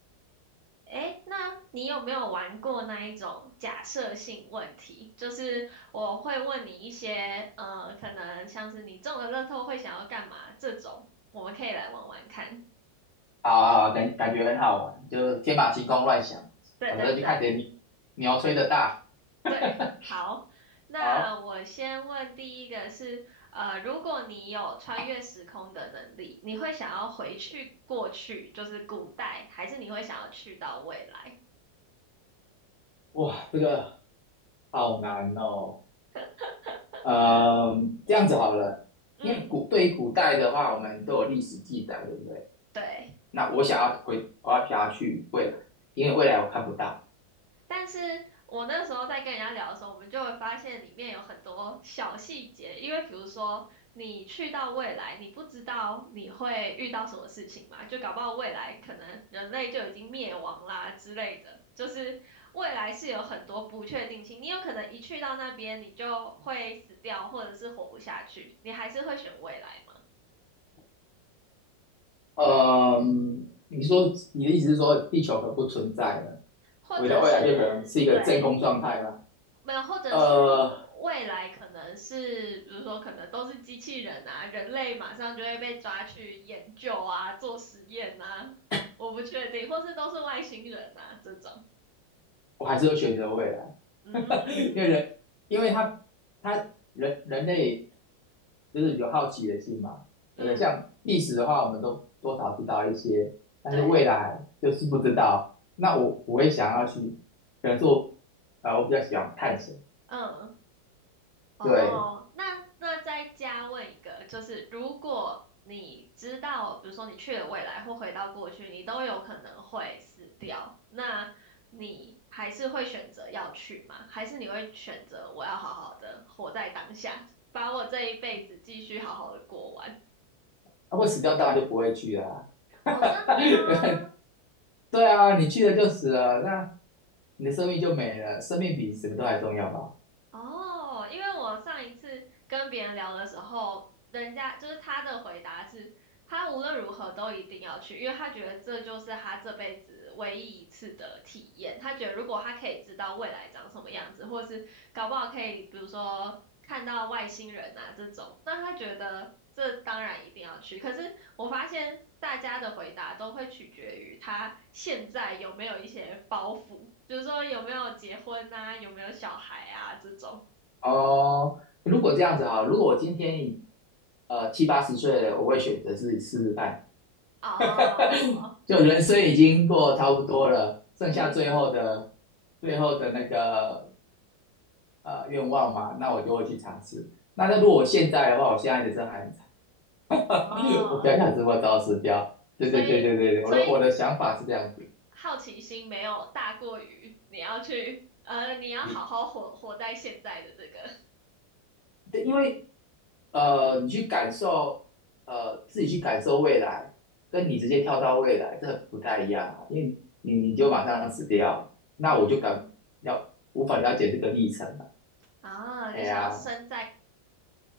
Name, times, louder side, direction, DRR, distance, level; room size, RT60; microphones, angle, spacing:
voice 1, 0.9-11.0 11.3-12.6 16.8-17.4 19.5-19.8 20.1-31.3 36.1-37.5 39.2-39.5 42.7-43.1 47.7-66.8 67.0-69.8 76.8-77.9 78.1-78.5 79.6-80.5 80.9-88.5 89.0-91.6 94.0-95.0 100.4-100.8 103.7-103.9 110.1-110.5 111.6-115.4 115.7-127.2 127.5-129.9 132.7-134.1 140.3-142.2 142.5-143.8 144.1-145.9 146.3-156.3 156.7-159.3 159.6-162.0 162.2-170.4 177.4-178.5 181.1-181.5 190.3-191.1 192.7-193.1 193.5-193.8 195.1-198.0 198.2-201.0 212.1-212.7 215.4-216.8, right 3 dB, 65° right, 2 dB, 1.1 m, -36 dB
voice 2, 13.4-16.4 16.9-17.6 18.2-18.9 20.0-20.2 21.0-21.2 33.1-33.9 34.7-35.7 37.0-38.7 39.2-42.4 43.3-44.2 44.4-45.6 46.0-46.9 72.4-73.4 73.7-76.3 77.0-79.1 80.1-80.8 88.7-88.8 92.6-93.7 94.1-95.0 95.5-95.9 96.4-96.6 97.0-97.8 98.7-99.9 100.4-100.8 101.0-101.9 102.2-103.3 103.6-104.4 104.6-105.4 105.8-107.1 107.6-108.0 108.6-109.8 111.6-112.0 130.9-132.4 132.9-133.9 134.9-136.6 137.4-139.9 170.8-171.5 171.9-173.5 174.3-176.7 177.6-178.4 178.7-180.7 181.0-182.0 182.6-183.8 185.0-187.0 187.4-189.3 190.1-192.2 192.6-194.9 202.1-202.5 203.3-204.7 205.3-206.8 207.3-208.7 209.0-209.9 210.2-211.6 212.0-212.6 213.0-213.2 213.5-214.8 215.9-216.4, left 3 dB, 55° left, -4 dB, 0.7 m, -24 dB
3.7 x 2.1 x 3.4 m, 0.35 s
omnidirectional pair, 2.0 m